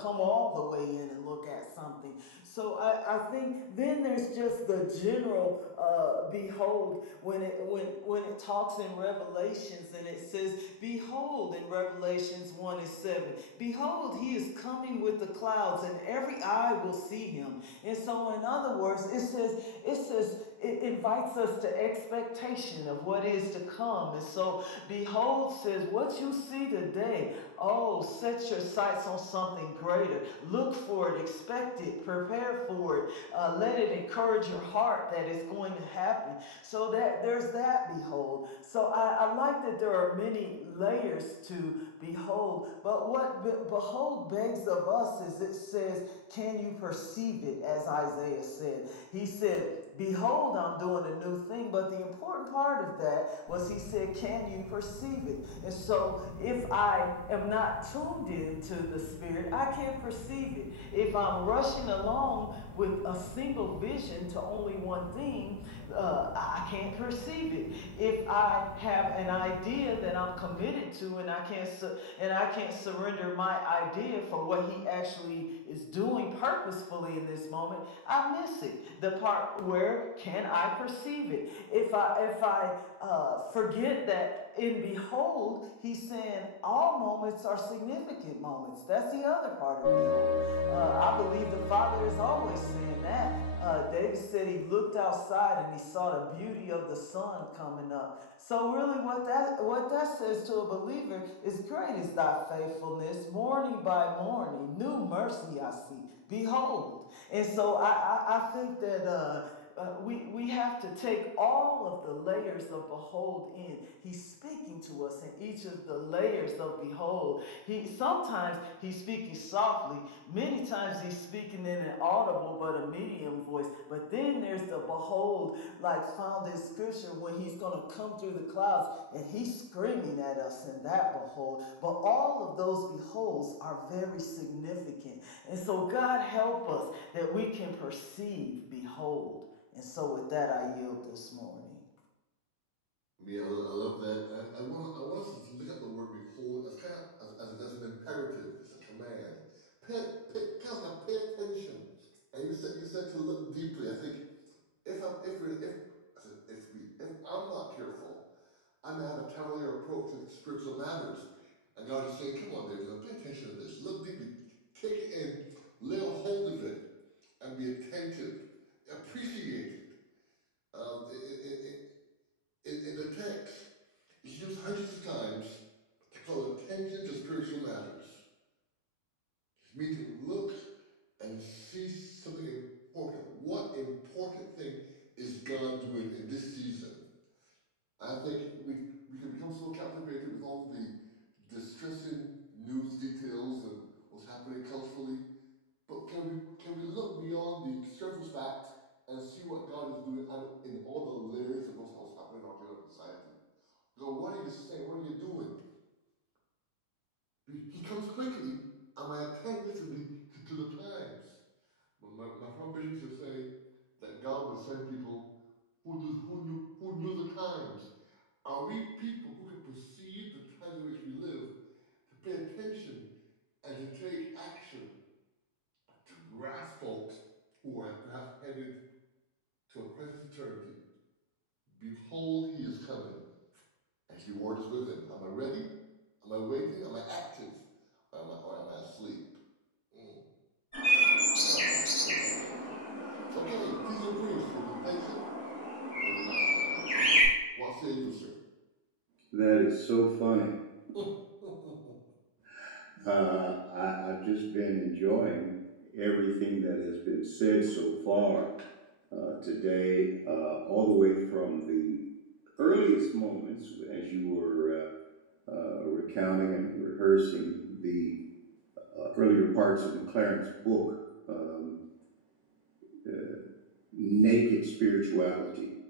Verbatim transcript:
come all the way in and look at something. So I, I think then there's just the general uh, behold when it when when it talks in Revelations and it says, behold, in Revelations one and seven, behold, he is coming with the clouds and every eye will see him. And so in other words, it says it says it invites us to expectation of what is to come. And so behold says, what you see today, oh, set your sights on something greater. Look for it, expect it, prepare for it. Uh, let it encourage your heart that it's going to happen. So that there's that behold. So I, I like that there are many layers to behold. But what be, behold begs of us is it says, can you perceive it, as Isaiah said? He said, behold, I'm doing a new thing. But the important part of that was he said, can you perceive it? And so if I am not tuned into the Spirit, I can't perceive it. If I'm rushing along with a single vision to only one thing, uh, I can't perceive it. If I have an idea that I'm committed to and I can't su- and I can't surrender my idea for what he actually is doing purposefully in this moment, I miss it. The part where can I perceive it? If I if I uh, forget that in behold, he's saying all moments are significant moments. That's the other part of behold. Uh, I believe the Father is always saying that. Uh, David said he looked outside and he saw the beauty of the sun coming up. So really what that what that says to a believer is, great is thy faithfulness, morning by morning, new mercy I see. Behold. And so I, I, I think that uh, uh, we, we have to take all of the layers of behold in. He's speaking to us in each of the layers of behold. He sometimes he's speaking softly. Many times he's speaking in an audible but a medium voice. But then there's the behold, like found in Scripture, when he's going to come through the clouds and he's screaming at us in that behold. But all of those beholds are very significant. And so God help us that we can perceive behold. And so with that, I yield this morning. Yeah, I love that. I, I, want, I want us to look at the word behold as kind of as, as, as an imperative. It's a command. Pay, pay, kind of pay attention. And you said you said to look deeply. I think if I'm if we if if we if I'm not careful, I may have a cavalier approach to spiritual matters. And God is saying, "Come on, David, pay attention to this. Look deeply, take it in, lay a hold of it, and be attentive, appreciate it." Um, it, it, it In, in the text, it's used hundreds of times to call attention to spiritual matters. It means to look and see something important. What important thing is God doing in this season? I think we, we can become so captivated with all the distressing news details and what's happening culturally. But can we can we look beyond the surface fact and see what God is doing in all the layers of what's happening in our general society? God, what are you saying? What are you doing? He comes quickly, and my attention to the times. My, my friend Bishop should say that God would send people who knew, who knew, who knew the times. Are we people who can perceive the times in which we live, to pay attention and to take action, to grasp folks who are perhaps headed to a crisis eternity? Behold, he is coming, and his reward is with him. Am I ready? Am I waiting? Am I active? Or am I, or am I asleep? Mm. Okay, these are briefs for the patient. What say you, sir? That is so funny. uh, I, I've just been enjoying everything that has been said so far. Uh, today, uh, all the way from the earliest moments as you were uh, uh, recounting and rehearsing the uh, earlier parts of the Clarence book, um, uh, Naked Spirituality.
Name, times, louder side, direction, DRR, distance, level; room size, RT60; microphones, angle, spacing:
voice 1, 0.0-49.7 49.9-85.6 85.8-93.3 93.6-98.1 98.5-106.0 106.3-109.4 109.8-113.8 114.0-139.4 139.7-141.8, left 5 dB, 85° left, 2 dB, 2.1 m, -33 dB
sound 1, 53.5-70.6, left 2 dB, 45° right, 1.3 m, -45 dB
sound 2, 89.8-93.9, left 4 dB, 70° left, 1.2 m, -32 dB
voice 2, 143.2-151.8 152.3-154.2 154.8-155.7 156.1-158.2 158.8-161.2 161.7-164.3 164.7-166.8 167.4-168.3 168.8-169.8 170.7-171.8 172.6-173.7 174.2-175.6 176.1-178.2 179.6-180.6 181.2-182.6 182.9-187.0 188.0-190.9 191.4-193.8 194.1-195.2 195.9-198.7 199.1-203.3 204.0-205.5 207.5-208.6 209.0-211.4 212.0-213.5 214.0-215.2 215.8-217.9 218.4-221.5 222.2-223.0 223.6-224.9 226.1-227.2 227.6-228.7 229.7-230.8 231.7-233.2 234.1-235.7 236.2-237.6 238.1-239.2 239.9-240.2 241.4-242.7 243.0-245.2 246.0-247.2 247.6-248.4 250.9-251.1 251.4-251.9, right 2 dB, 60° right, -5 dB, 1.6 m, -40 dB
sound 3, 240.7-247.3, equal, 40° left, 0.8 m, -30 dB
voice 3, 249.3-250.5 252.4-255.5 255.9-258.4 259.1-262.0 262.6-264.9 265.5-268.2 268.9-270.8 271.3-271.8 273.0-273.4 273.9-275.7, right 4 dB, 80° right, -3 dB, 1.4 m, -29 dB
6.9 x 3.2 x 2.4 m, 1.0 s
omnidirectional pair, 3.6 m